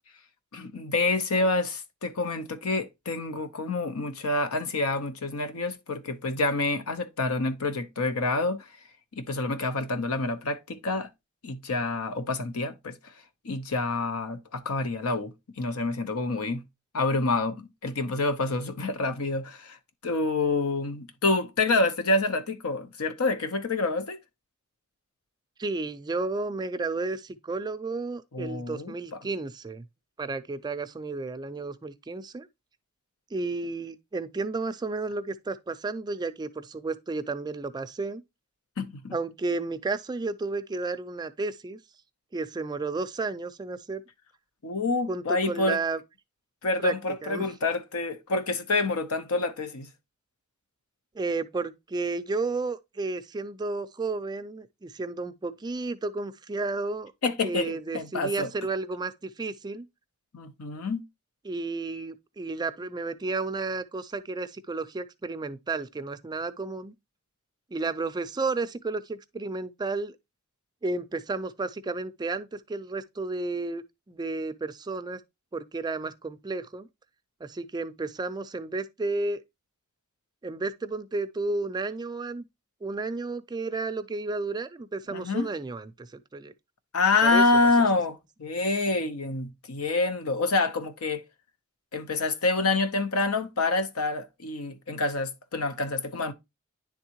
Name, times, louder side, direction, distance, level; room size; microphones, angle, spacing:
voice 1, 0.5-8.7 9.1-11.1 11.4-13.0 13.4-16.6 16.9-19.8 20.0-24.2 28.3-28.9 38.8-39.1 44.6-45.8 46.6-49.9 57.2-58.5 60.3-61.0 85.1-85.5 86.9-91.2 91.9-96.3, left 3 dB, 85° left, 0.8 m, -27 dB
voice 2, 25.6-29.8 30.2-32.5 33.3-38.2 39.1-41.8 42.3-44.0 45.1-46.0 46.8-46.9 47.2-47.5 51.1-57.1 57.4-59.9 61.4-66.9 67.7-70.2 70.8-75.2 75.5-76.9 77.4-79.4 80.4-82.4 82.8-86.5 87.2-87.4, right 3 dB, 20° right, 0.4 m, -32 dB
10.0 x 3.6 x 2.8 m
head